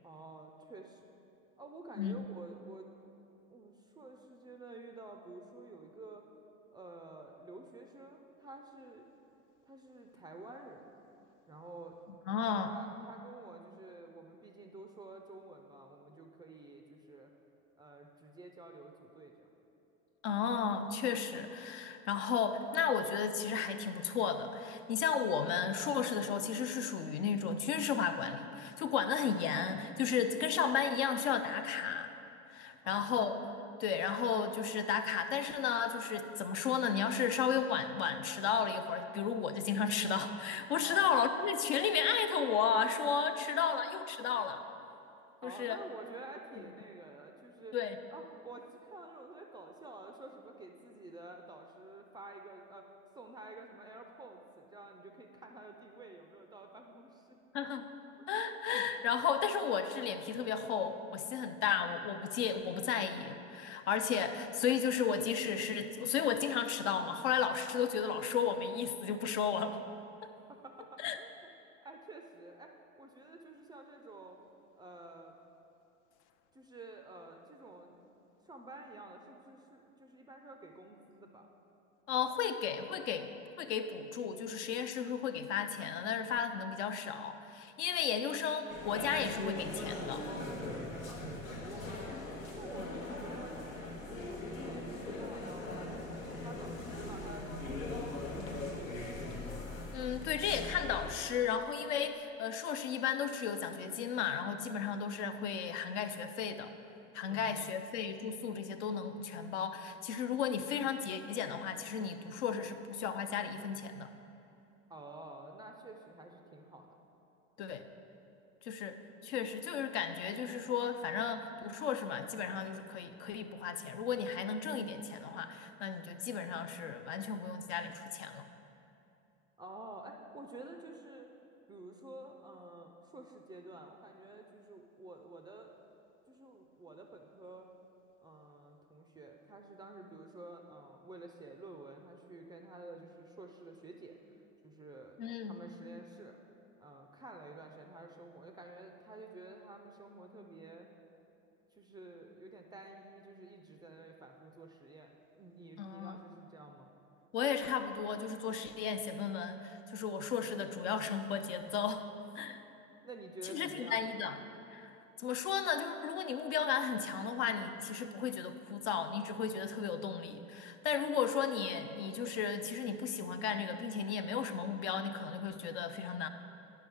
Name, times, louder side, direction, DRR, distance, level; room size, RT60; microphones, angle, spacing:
voice 1, 0.0-1.1 1.6-2.9 3.5-6.2 6.7-9.1 9.7-10.9 11.5-12.0 12.6-17.3 17.8-19.5 32.8-33.2 40.8-41.1 45.4-47.8 48.1-52.8 53.1-57.4 70.5-71.3 71.8-74.4 74.8-75.3 76.5-78.0 78.4-81.5 91.1-91.9 92.6-95.7 96.1-98.5 98.9-99.3 107.3-107.8 114.9-116.9 129.6-131.3 131.7-135.7 136.3-137.7 138.2-146.4 146.8-150.9 151.7-156.9 162.4-164.1, right 2 dB, 10° right, 3 dB, 0.4 m, -51 dB
voice 2, 12.3-12.7 20.2-32.1 32.5-33.3 33.8-44.6 45.4-45.8 47.7-48.0 57.5-57.9 58.3-69.8 70.2-70.3 71.0-71.2 82.1-83.3 83.6-90.3 99.9-106.7 107.1-114.1 117.6-117.9 118.6-128.5 145.2-145.6 155.8-156.2 157.3-162.0 162.3-162.6 163.4-164.4 164.7-164.9 165.2-176.3, left 7 dB, 60° left, 9 dB, 0.5 m, -34 dB
sound 1, 88.7-101.1, left 2 dB, 85° left, 0.9 m, -41 dB
10.0 x 5.4 x 3.5 m, 2.8 s
figure-of-eight pair, 75°, 39 cm